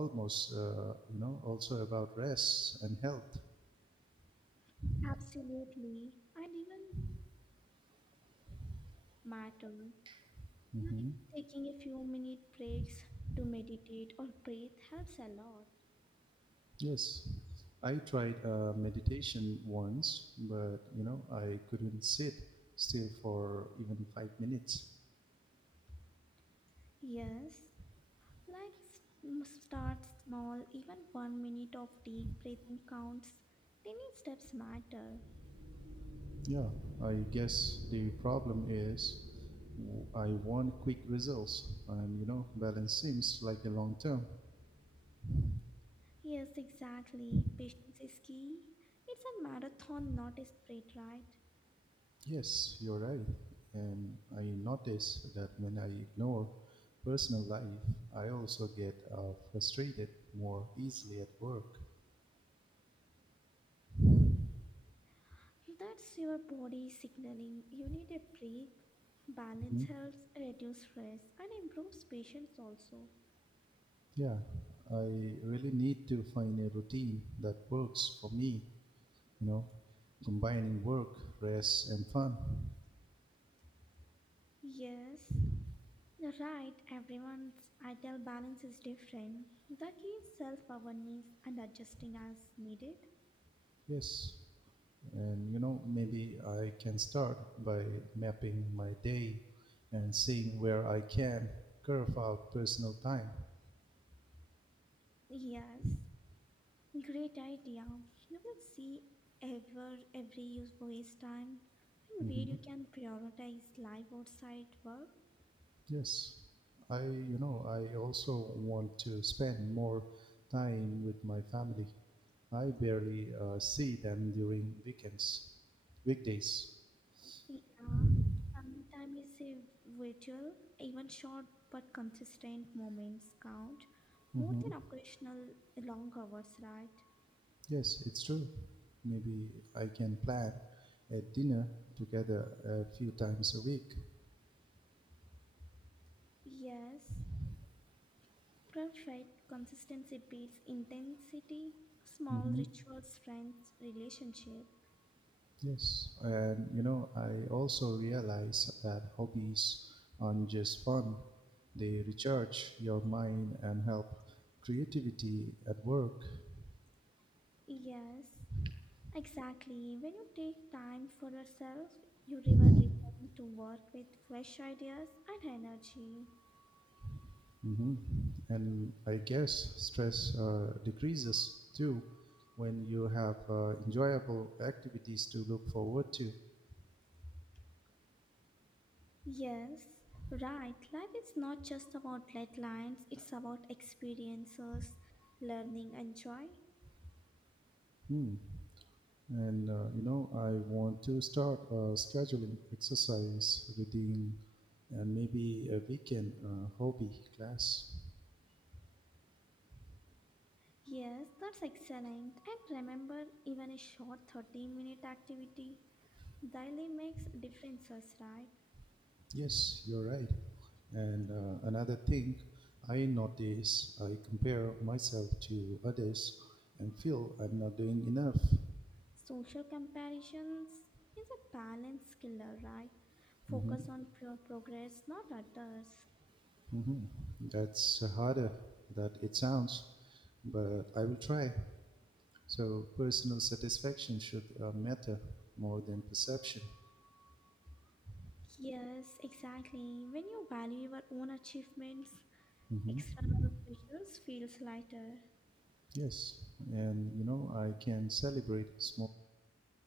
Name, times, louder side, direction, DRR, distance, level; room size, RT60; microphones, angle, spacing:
voice 1, 0.0-3.2 4.8-5.1 6.9-7.2 8.6-8.8 10.1-10.2 10.7-11.2 12.7-12.9 13.3-13.4 16.8-17.4 17.8-22.3 22.8-24.8 32.2-32.3 36.4-39.2 39.8-44.3 45.2-45.6 47.3-47.4 50.1-50.2 52.3-53.4 53.7-56.5 57.0-60.1 60.3-61.6 63.9-64.5 69.7-69.9 74.2-78.6 79.4-79.7 80.2-82.7 85.3-85.6 93.9-94.3 95.0-99.4 99.9-101.5 101.8-103.3 105.8-106.0 112.2-112.5 115.9-116.3 116.9-121.9 122.5-125.4 126.0-126.7 127.2-127.4 127.9-128.4 134.3-134.7 137.7-138.7 139.0-140.5 141.1-141.7 142.0-144.0 147.2-147.6 152.3-152.7 155.6-161.2 161.7-164.0 164.6-166.4 168.5-168.7 172.5-172.8 177.0-177.2 177.6-182.0 182.6-184.7 185.0-186.3 190.2-190.3 194.7-194.8 198.1-198.4 199.3-204.3 204.9-207.8 217.2-217.3 219.3-220.4 220.9-222.4 222.8-228.6 233.5-233.8 236.7-238.6 239.0-241.7 242.5-246.6 252.7-253.5 255.9-259.1, right 2 dB, 25° right, 10 dB, 0.6 m, -37 dB
voice 2, 4.8-7.0 9.2-9.9 10.8-11.1 11.3-13.1 13.4-15.7 18.9-19.0 27.0-27.6 28.5-33.3 33.8-35.2 46.2-48.6 49.1-51.2 65.2-68.7 69.3-73.1 84.6-85.3 86.2-93.0 105.3-105.9 106.9-109.0 109.4-111.6 112.1-115.1 127.5-128.1 128.5-137.1 146.4-147.0 148.7-151.7 152.0-154.7 167.7-168.3 169.1-172.0 172.3-172.9 173.4-177.9 182.5-182.6 189.2-189.8 190.1-196.6 210.8-215.8 216.4-218.5 229.2-230.8 231.2-232.9 233.2-236.0 246.8-247.5 248.5-252.5 252.9-255.3, equal, 5° left, 10 dB, 1.0 m, -48 dB
sound 1, 35.1-46.6, equal, 55° right, 6.6 m, -50 dB
28.0 x 11.0 x 9.8 m, 1.2 s
head